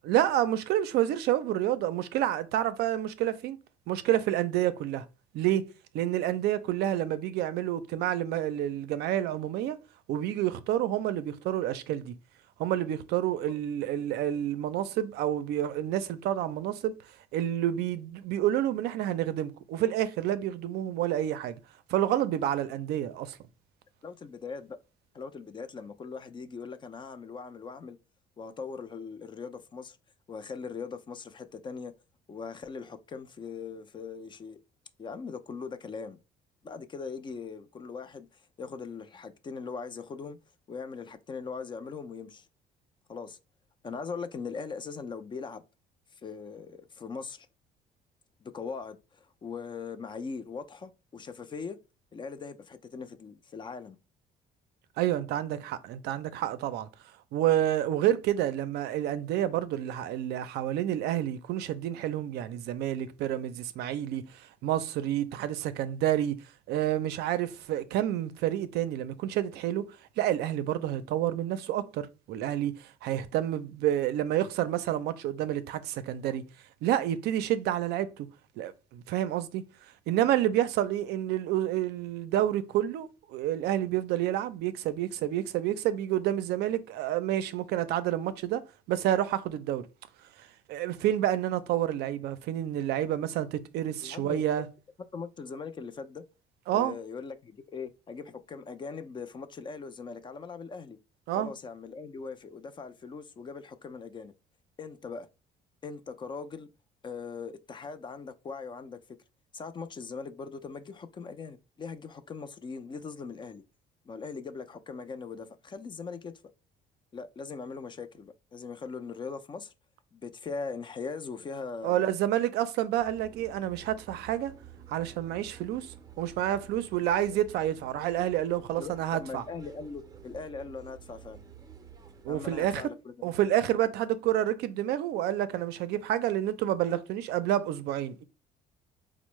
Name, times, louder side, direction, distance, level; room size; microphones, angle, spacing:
voice 1, 0.0-3.6 3.9-5.0 5.3-5.7 5.9-9.8 10.1-12.2 12.6-16.9 17.3-21.6 21.9-23.4 55.0-56.9 57.3-66.4 66.7-69.8 70.2-76.4 76.8-78.3 78.6-79.6 80.1-88.6 88.9-89.9 90.4-94.7 96.7-96.9 101.3-101.5 121.8-124.5 124.9-129.4 132.2-132.8 133.2-138.2, right 12 dB, 75° right, 0.4 m, -29 dB
voice 2, 24.0-24.8 25.1-28.0 28.4-30.0 30.3-31.9 32.3-34.6 35.0-36.2 36.6-40.4 40.7-42.5 43.1-43.4 43.8-45.6 46.1-47.5 48.4-51.8 52.1-54.0 76.2-76.4 94.0-94.4 95.1-96.2 96.7-101.0 101.4-104.3 104.8-105.3 105.8-106.7 107.0-109.0 109.5-113.6 114.1-116.3 117.1-119.7 120.1-122.1 128.8-131.4 132.3-133.1, left 5 dB, 30° left, 0.4 m, -40 dB
sound 1, 123.0-132.8, right 7 dB, 20° right, 0.5 m, -51 dB
4.2 x 2.0 x 3.0 m
cardioid pair, 110°, 17 cm